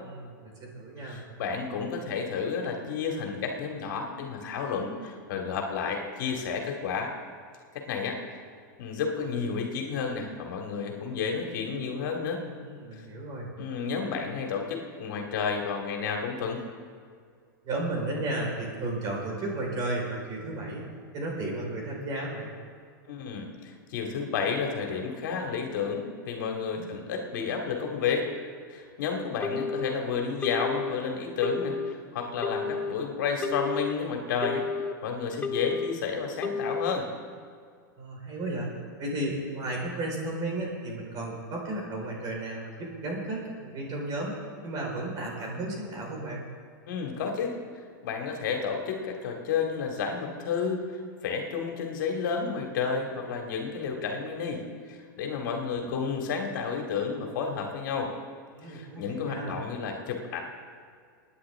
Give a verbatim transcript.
Mình sẽ thử nha. Bạn cũng có thể thử á là chia thành các nhóm nhỏ để mà thảo luận, rồi gộp lại, chia sẻ kết quả. Cách này á, ừm, giúp có nhiều ý kiến hơn nè, và mọi người cũng dễ nói chuyện nhiều hơn nữa. Ừm, mình hiểu rồi. Ừm, nhóm bạn hay tổ chức ngoài trời vào ngày nào trong tuần? Nhóm mình đó nha, thì thường chọn tổ chức ngoài trời vào chiều thứ Bảy cho nó tiện mọi người tham gia á bạn. Ừm, chiều thứ Bảy là thời điểm khá là lý tưởng vì mọi người thường ít bị áp lực công việc. Nhóm của bạn á, có thể là vừa đi dạo, vừa lên ý tưởng nè, hoặc là làm các buổi brainstorming ở ngoài trời á, mọi người sẽ dễ chia sẻ và sáng tạo hơn. Ờ, hay quá vậy! Vậy thì ngoài cái brainstorming á, thì mình còn có cái hoạt động ngoài trời nào mà giúp gắn kết các thành viên trong nhóm, nhưng mà vẫn tạo cảm hứng sáng tạo không bạn? Ừm, có chứ. Bạn có thể tổ chức các trò chơi như là giải mật thư, vẽ chung trên giấy lớn ngoài trời hoặc là dựng cái lều trại mini để mà mọi người cùng sáng tạo ý tưởng và phối hợp với nhau. Ừm, thú Những vị cái hoạt nha. động như là chụp ảnh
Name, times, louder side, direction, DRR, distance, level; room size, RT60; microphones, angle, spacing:
voice 1, 0.0-1.2 12.5-13.5 17.6-20.8 21.1-22.5 26.7-27.0 32.3-32.5 38.0-38.7 39.0-44.3 44.6-46.4 58.5-59.6, right 2 dB, 35° right, -1 dB, 4.6 m, -34 dB
voice 2, 1.0-7.1 7.7-8.2 8.8-12.4 12.9-13.0 13.6-16.6 23.1-28.3 28.7-34.7 35.0-37.1 46.9-58.1 58.7-60.4, left 5 dB, 70° left, 2 dB, 2.2 m, -31 dB
Telephone, 29.4-29.9 30.4-30.9 31.4-31.9 32.4-32.9 33.4-33.9 34.4-34.9 35.4-35.9 36.4-36.9, left 4 dB, 15° left, 0.5 m, -31 dB
26.5 x 9.9 x 3.7 m, 2.1 s
hypercardioid pair, 120°, 11 cm